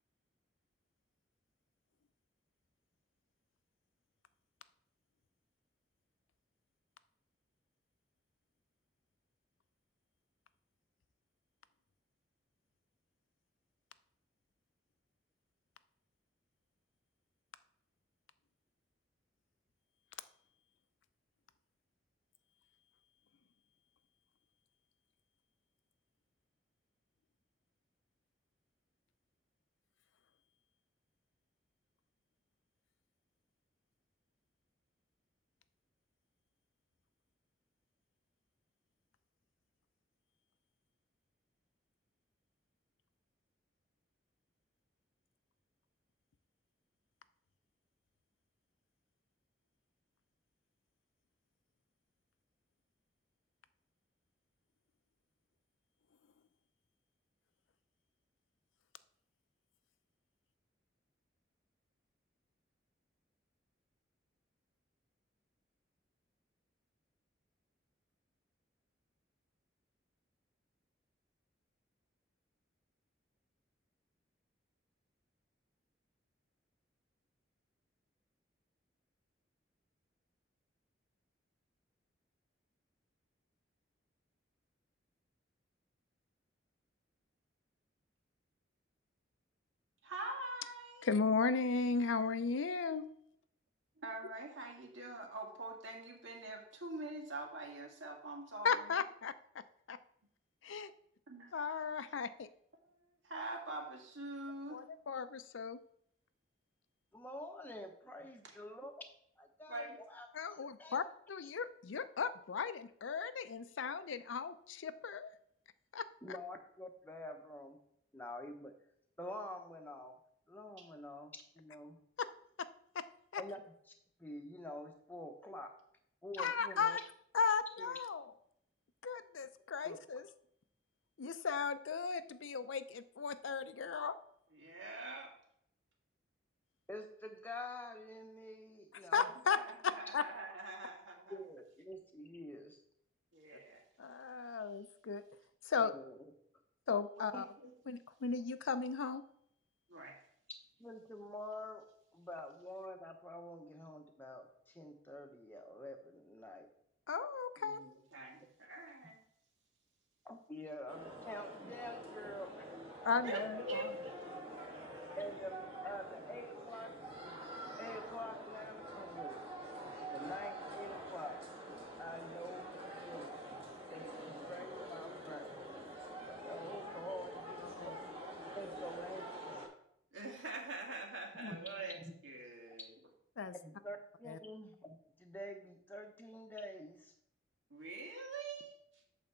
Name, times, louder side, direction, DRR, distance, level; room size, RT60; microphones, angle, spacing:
voice 1, 90.0-91.1 94.0-98.9 101.3-101.7 102.9-104.8 109.7-110.0 134.5-135.3 139.2-139.3 139.6-141.4 143.3-143.8 147.6-147.7 149.9-150.2 157.6-159.2 163.2-164.1 180.1-182.0 182.2-182.9 187.7-188.8, right 2 dB, 85° right, 0 dB, 1.9 m, -45 dB
voice 2, 91.0-93.0 98.6-100.0 100.6-100.9 101.5-102.5 104.7-105.8 110.3-115.3 115.9-116.4 122.2-122.3 122.6-122.7 122.9-123.0 123.3-123.4 126.4-127.0 127.3-128.3 129.0-130.3 131.2-134.2 139.1-140.2 144.0-145.2 145.6-145.9 146.9-147.5 147.9-149.2 157.1-157.8 163.0-163.9 177.6-178.0 181.4-181.5 183.4-183.5 184.3-184.4, left 5 dB, 90° left, 13 dB, 0.5 m, -36 dB
voice 3, 107.1-109.0 109.4-110.3 110.8-111.0 116.2-117.8 118.1-118.7 119.2-120.1 120.5-122.0 123.4-123.6 124.2-125.7 126.2-127.0 127.8-128.0 129.8-130.0 136.9-139.3 141.3-142.8 145.8-146.3 147.3-147.5 150.8-151.8 152.1-156.7 160.2-162.7 163.4-163.6 165.2-166.9 167.8-169.4 170.1-171.4 171.6-173.4 173.9-175.9 176.3-178.0 178.5-179.7 182.0-182.1 183.6-187.1, left 1 dB, 10° left, 3 dB, 0.8 m, -48 dB
sound 1, 160.9-179.7, right 1 dB, 30° right, 1.6 m, -47 dB
8.8 x 3.4 x 6.7 m, 0.70 s
head